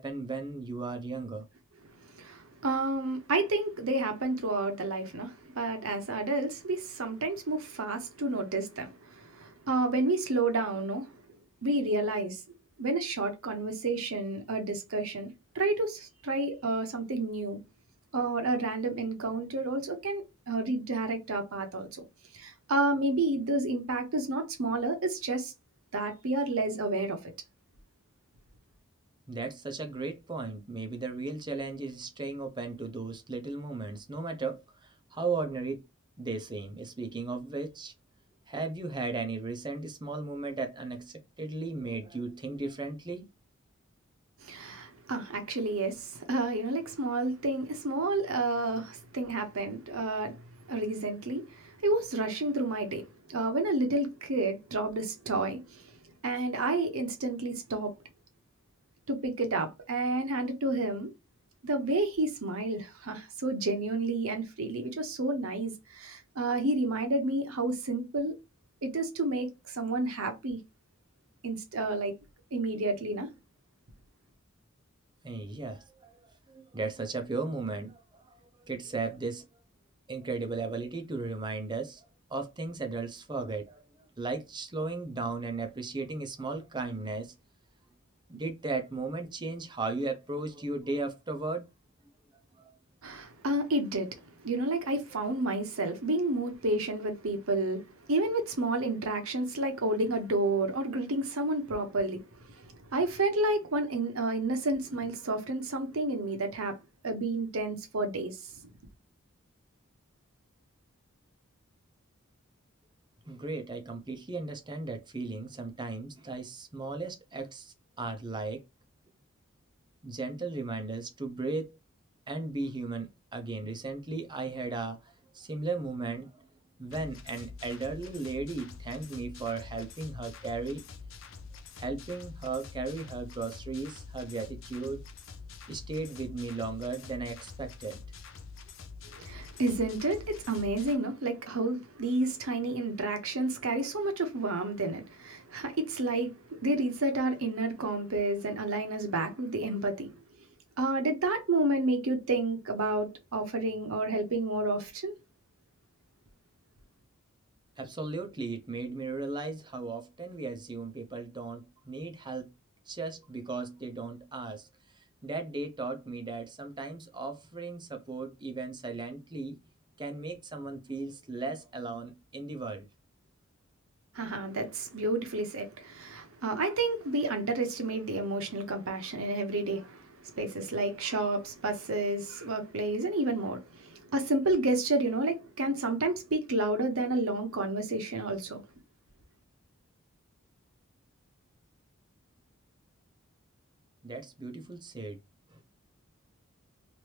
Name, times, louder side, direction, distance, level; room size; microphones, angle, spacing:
voice 1, 0.0-1.4 29.3-35.9 36.2-37.9 38.5-43.3 75.2-76.3 76.5-79.4 80.1-83.9 84.2-87.3 88.3-91.6 92.6-92.7 113.3-118.6 120.0-121.8 122.3-126.4 126.8-130.8 131.8-135.0 135.7-138.0 157.8-162.5 162.9-164.7 165.2-169.6 170.0-172.9 194.0-195.2 195.5-195.6, right 3 dB, 20° right, 0.6 m, -36 dB
voice 2, 2.1-11.2 11.6-12.4 12.8-15.3 15.5-17.6 18.1-22.0 22.3-25.5 25.9-27.2 44.4-50.4 50.7-53.0 53.3-55.8 56.2-57.9 59.1-61.1 61.6-68.3 68.8-70.6 71.4-72.1 72.5-73.3 93.0-94.2 94.4-102.2 102.6-106.8 107.0-108.4 139.0-150.2 150.8-155.2 174.1-188.6, right 2 dB, 80° right, 0.8 m, -30 dB
sound 1, 126.9-141.0, left 4 dB, 65° left, 0.5 m, -46 dB
3.0 x 2.6 x 3.1 m
head